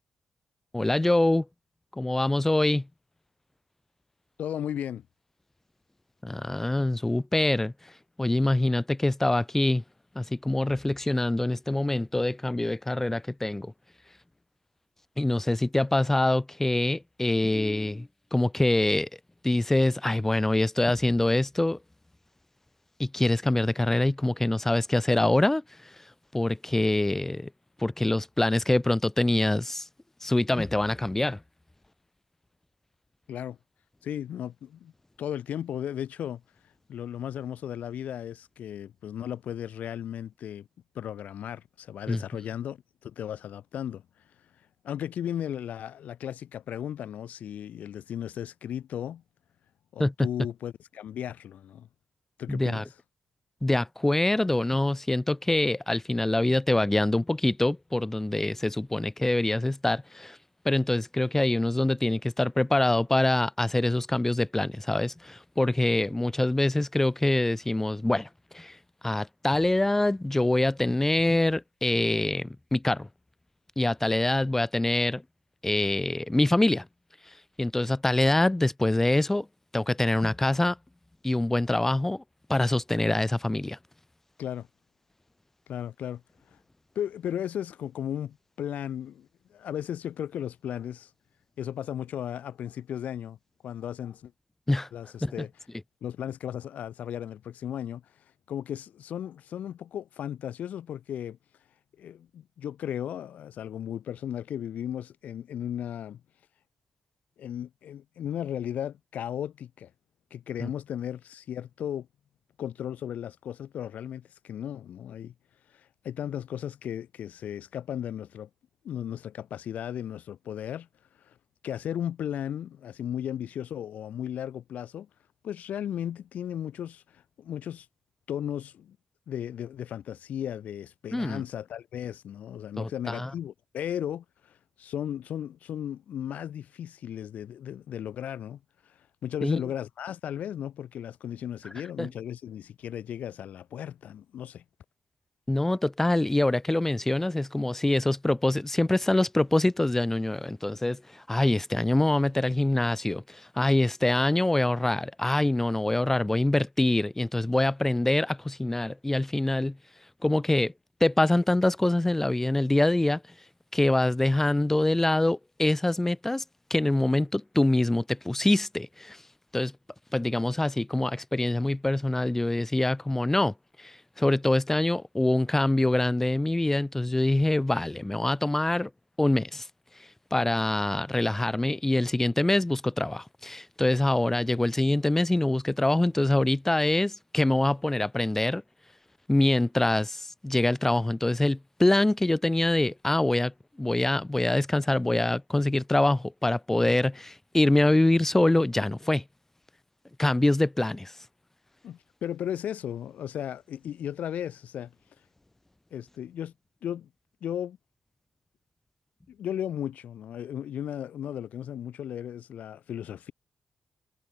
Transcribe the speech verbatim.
Hola Joe, ¿cómo vamos hoy? Todo muy bien. Ah, súper. Oye, imagínate que estaba aquí, así como reflexionando en este momento de cambio de carrera que tengo. Y no sé si te ha pasado que eh, como que dices, ay, bueno, hoy estoy haciendo esto y quieres cambiar de carrera y como que no sabes qué hacer ahora porque, porque los planes que de pronto tenías súbitamente van a cambiar. Claro, sí, no, todo el tiempo. De, de hecho, lo, lo más hermoso de la vida es que pues no la puedes realmente programar, se va Ujú. desarrollando, tú te vas adaptando. Aunque aquí viene la, la clásica pregunta, ¿no? Si el destino está escrito o tú puedes cambiarlo, ¿no? ¿Tú qué De, opinas? De acuerdo, no, siento que al final la vida te va guiando un poquito por donde se supone que deberías estar, pero entonces creo que ahí uno es donde tiene que estar preparado para hacer esos cambios de planes, ¿sabes? Porque muchas veces creo que decimos, bueno, a tal edad yo voy a tener eh, mi carro y a tal edad voy a tener eh, mi familia. Y entonces a tal edad, después de eso, tengo que tener una casa y un buen trabajo para sostener a esa familia. Claro, claro, claro. Pe- Pero eso es co- como un plan. A veces yo creo que los planes, eso pasa mucho a, a principios de año, cuando hacen las, este, Sí. los planes que vas a, a desarrollar en el próximo año, como que s- son, son un poco fantasiosos porque eh, yo creo, es algo muy personal, que vivimos en, en una, en, en- en una realidad caótica, que creemos tener cierto control sobre las cosas, pero realmente es que no, ¿no? Hay, hay tantas cosas que, que se escapan de nuestro, nu- nuestra capacidad y nuestro poder, que hacer un plan así muy ambicioso o a muy largo plazo, pues realmente tiene muchos, muchos tonos de, de- de fantasía, de Mm, esperanza, tal vez, ¿no? O sea, no que sea total. negativo, pero son, son, son más difíciles de, de- de lograr, ¿no? Muchas veces Sí, logras más, tal vez, ¿no? Porque las condiciones se dieron, muchas veces ni siquiera llegas a la puerta, no sé. no, total. Y ahora que lo mencionas, es como si esos propósitos, siempre están los propósitos de año nuevo. Entonces, ay, este año me voy a meter al gimnasio. Ay, este año voy a ahorrar. Ay, no, no voy a ahorrar, voy a invertir. Y entonces voy a aprender a cocinar. Y al final, como que te pasan tantas cosas en la vida, en el día a día, que vas dejando de lado esas metas que en el momento tú mismo te pusiste. Entonces, pues digamos así, como a experiencia muy personal, yo decía como no. Sobre todo este año hubo un cambio grande en mi vida, entonces yo dije, vale, me voy a tomar un mes para relajarme y el siguiente mes busco trabajo. Entonces ahora llegó el siguiente mes y no busqué trabajo, entonces ahorita es que me voy a poner a aprender mientras llega el trabajo. Entonces el plan que yo tenía de, ah, voy a, voy a, voy a descansar, voy a conseguir trabajo para poder irme a vivir solo, ya no fue. Cambios de planes. Pero, pero es eso, o sea, y, y- y otra vez, o sea, este, yo, yo, yo yo leo mucho, ¿no? Eh, Y una, uno de lo que me gusta mucho leer es la filosofía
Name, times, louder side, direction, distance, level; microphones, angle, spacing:
voice 1, 0.7-1.5 1.9-2.9 6.2-7.7 8.2-9.8 10.2-13.7 15.2-19.1 19.4-21.8 23.0-25.9 26.3-27.5 27.8-29.9 30.2-31.4 42.1-42.2 50.0-50.3 52.5-52.8 53.6-60.4 60.7-68.3 68.5-68.8 69.0-73.1 73.8-75.2 75.6-76.9 77.6-79.5 79.7-80.8 81.2-82.2 82.5-83.8 94.7-94.9 95.2-95.5 110.6-110.7 131.1-131.4 132.8-133.3 139.4-139.6 142.0-142.1 145.5-159.8 160.2-160.7 161.0-163.2 163.7-166.4 166.7-169.2 169.5-169.7 170.1-178.9 179.2-179.7 180.3-188.6 189.3-193.5 193.8-199.2 200.2-201.1, left 2 dB, 15° left, 2.0 m, -25 dB
voice 2, 4.4-5.0 33.3-33.6 34.0-34.9 35.2-36.4 36.9-40.7 40.9-44.0 44.8-49.2 49.9-51.9 52.4-52.8 84.4-84.7 85.7-86.2 86.9-91.1 91.6-93.4 93.6-94.3 94.9-95.5 96.0-98.0 98.5-101.4 102.0-106.2 107.4-109.9 110.3-112.1 112.6-115.3 116.0-118.5 118.8-120.9 121.3-121.4 121.6-125.1 125.4-127.9 128.3-129.0 129.3-134.2 134.8-138.6 139.2-144.6 201.8-204.9 205.9-206.5 206.8-207.1 207.4-207.8 209.3-213.3, left 10 dB, 85° left, 4.7 m, -35 dB
cardioid pair, 90°, 3 cm